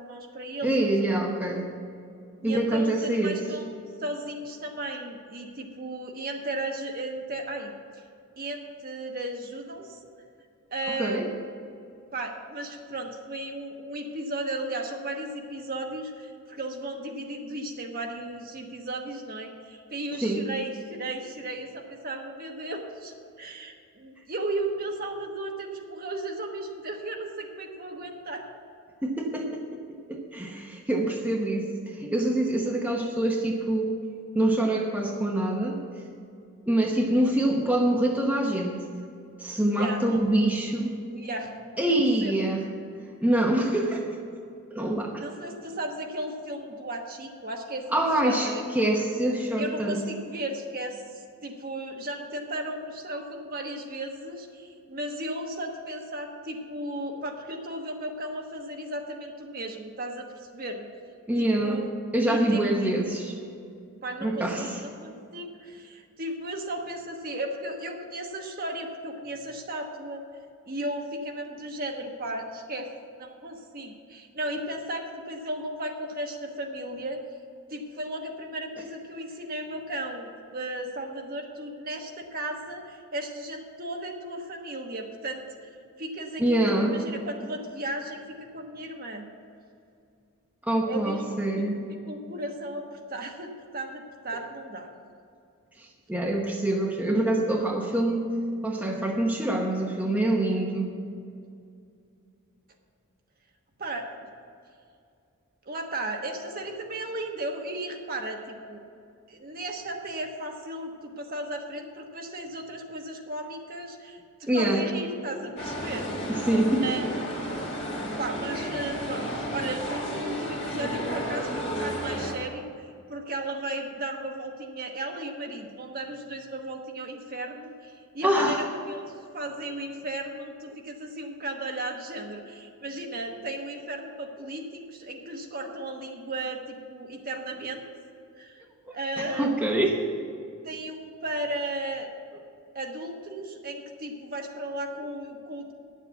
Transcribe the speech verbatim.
mais para eles, Ei, yeah, ok. e Ainda então tanto depois assim. estão sozinhos também, e tipo, e interage inte ai, interajudam-se, Ok. eh, pá, mas pronto, foi um um episódio, aliás, são vários episódios, porque eles vão dividindo isto em vários episódios, não é? E eu Sim. chorei, chorei, chorei, eu só pensava: "Meu Deus, eu e o meu Salvador temos que morrer os dois ao mesmo tempo e eu não sei como é que vou aguentar". Eu percebo isso. Eu sou sin eu sou daquelas pessoas, tipo, não chora quase com nada, mas, tipo, num filme pode morrer toda a gente. Se Yeah, mata o bicho, yeah, percebo. eia, não, não dá. Não sei se tu sabes aquele filme do Hachiko, acho que é assim que se Ah, chama. esquece, eu Eu choro não tanto. consigo ver, esquece. Tipo, já me tentaram mostrar o filme várias vezes, mas eu só de pensar, tipo, pá, porque eu estou a ver o meu cão a fazer exatamente o mesmo, estás a perceber? Yeah. Tipo, Eu já e vi bué tenho, vezes, pá, por não consigo, acaso. não consigo. Tipo, eu só penso assim, é porque eu, eu conheço a história, porque eu conheço a estátua, e eu fiquei mesmo do género, pá, esquece, não consigo. Não, e pensar que depois ele não vai com o resto da família, tipo, foi logo a primeira coisa que eu ensinei ao meu cão. "Uh, Salvador, tu nesta casa, esta gente toda é tua família, portanto, ficas aqui, tipo, Yeah. imagina, quando vou de viagem, fica com a minha irmã. É Opa, mesmo, fico, sério. fico com o coração apertado, apertado, apertado, não dá. Yeah, eu percebo, eu percebo. Eu, por acaso, opa, o filme, lá está, eu farto-me de chorar, mas o filme é lindo. Pá, lá está, esta série também é linda. Eu, e repara, tipo, nesta até é fácil tu passares à frente, porque depois tens outras coisas cómicas que te fazem Yeah, rir, estás a perceber? sim. Pá, mas eh, pronto, olha, depois o último episódio por acaso foi um bocado mais sério, porque ela vai dar uma voltinha, ela e o marido vão dar os dois uma voltinha ao inferno, e a maneira como Ah, eles fazem o inferno, tu ficas assim um bocado a olhar de género. Imagina, tem o inferno para políticos, em que lhes cortam a língua, tipo, eternamente. Ah, ok. tem um para adultos, em que tipo vais para lá com, com o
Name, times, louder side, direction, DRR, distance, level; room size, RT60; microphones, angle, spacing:
voice 1, 0.0-1.2 2.4-3.7 4.0-7.7 8.4-10.0 10.7-11.4 12.1-28.4 39.7-40.2 41.1-41.5 41.8-42.3 45.2-48.6 49.6-51.0 51.4-60.3 60.5-60.9 61.4-61.9 62.3-62.9 64.0-70.2 70.7-72.9 73.2-77.2 77.7-85.7 86.0-89.3 90.8-91.2 91.6-92.8 93.1-94.9 103.8-104.3 105.6-108.8 109.3-116.2 116.8-117.1 117.4-117.7 118.2-137.9 138.4-138.6 138.9-139.5 140.6-142.1 142.7-145.7, right 1 dB, 40° right, 2 dB, 1.1 m, -35 dB
voice 2, 0.6-1.7 2.4-3.4 10.9-11.3 20.2-20.5 29.0-29.8 30.1-33.9 34.3-35.8 36.7-38.8 39.4-41.0 41.8-42.7 43.2-44.0 44.7-45.2 47.9-48.5 48.7-50.0 61.3-61.8 62.1-63.4 64.2-64.8 86.4-87.0 90.6-91.8 95.8-98.3 98.6-100.9 114.5-114.9 116.3-116.8 128.2-128.7 138.9-140.0, right 1 dB, 5° right, 0 dB, 0.9 m, -25 dB
sound 1, 115.6-122.3, equal, 30° left, 2.6 m, -32 dB
9.7 x 7.4 x 8.0 m, 2.4 s
head